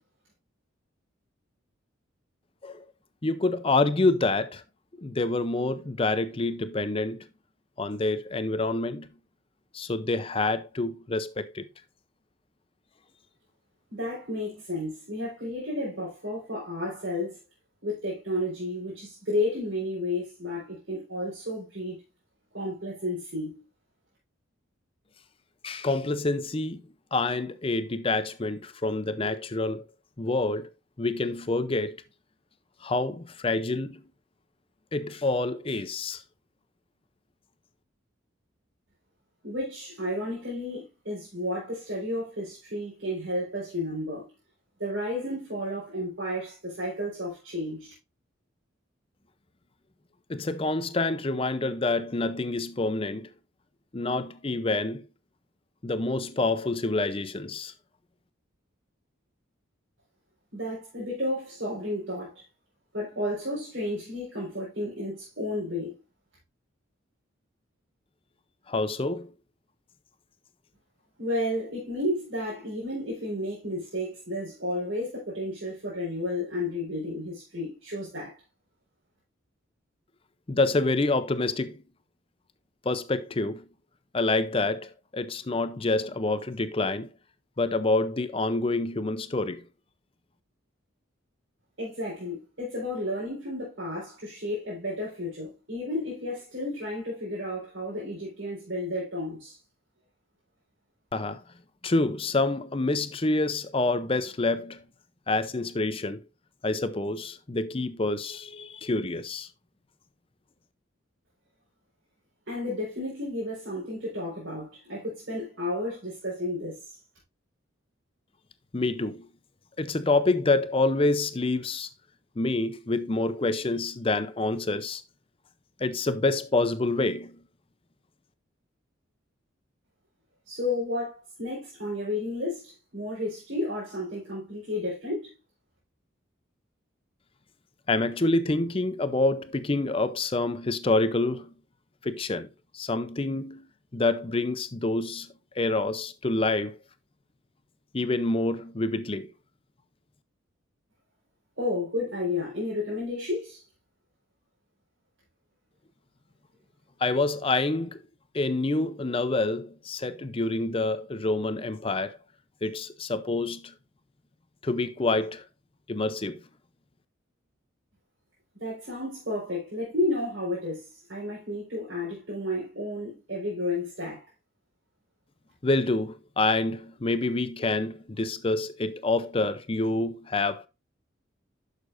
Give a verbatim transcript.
You could argue that they were more directly dependent on their environment, so they had to respect it. That makes sense. We have created a buffer for ourselves with technology, which is great in many ways, but it can also breed complacency. Complacency and a detachment from the natural world, we can forget how fragile it all is. Which, ironically, is what the study of history can help us remember: the rise and fall of empires, the cycles of change. It's a constant reminder that nothing is permanent, not even the most powerful civilizations. That's a bit of sobering thought, but also strangely comforting in its own way. How so? Well, it means that even if we make mistakes, there's always the potential for renewal and rebuilding. History shows that. That's a very optimistic perspective. I like that. It's not just about decline, but about the ongoing human story. Exactly. It's about learning from the past to shape a better future, even if we are still trying to figure out how the Egyptians built their tombs. Haha. True, some mysterious or best left as inspiration, I suppose. They keep us curious. And they definitely give us something to talk about. I could spend hours discussing this. Me too. It's a topic that always leaves me with more questions than answers. It's the best possible way. So, what's next on your reading list? More history or something completely different? I'm actually thinking about picking up some historical fiction, something that brings those eras to life even more vividly. Oh, good idea. Any recommendations? I was eyeing a new novel set during the Roman Empire. It's supposed to be quite immersive. That sounds perfect. Let me know how it is. I might need to add it to my own ever growing stack. Will do, and maybe we can discuss it after you have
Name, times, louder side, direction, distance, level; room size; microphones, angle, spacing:
voice 1, 3.2-4.6 5.0-7.3 7.8-9.1 9.7-11.7 25.6-26.8 27.1-29.9 30.2-30.7 31.0-32.0 32.8-34.0 34.9-36.2 50.3-53.3 53.9-55.0 55.8-57.7 68.7-69.3 80.5-81.8 82.8-83.6 84.1-87.1 87.6-89.7 101.1-101.4 101.8-104.8 105.3-106.2 106.6-109.5 118.7-119.3 119.8-121.9 122.4-125.0 125.8-127.4 137.9-141.5 142.0-142.5 142.7-143.7 143.9-145.3 145.6-146.8 147.9-149.3 157.0-158.0 158.3-162.2 162.6-163.7 164.6-165.5 165.9-166.4 175.6-180.7, left 2 dB, 25° left, 0.5 m, -27 dB
voice 2, 13.9-17.4 17.8-22.0 22.5-23.6 39.4-44.3 44.8-47.9 60.5-62.3 62.9-66.0 71.2-78.3 91.8-99.6 112.5-116.8 130.5-135.3 151.6-153.6 168.5-174.2, left 1 dB, 65° right, 4.5 m, -32 dB
11.0 x 6.7 x 2.5 m
head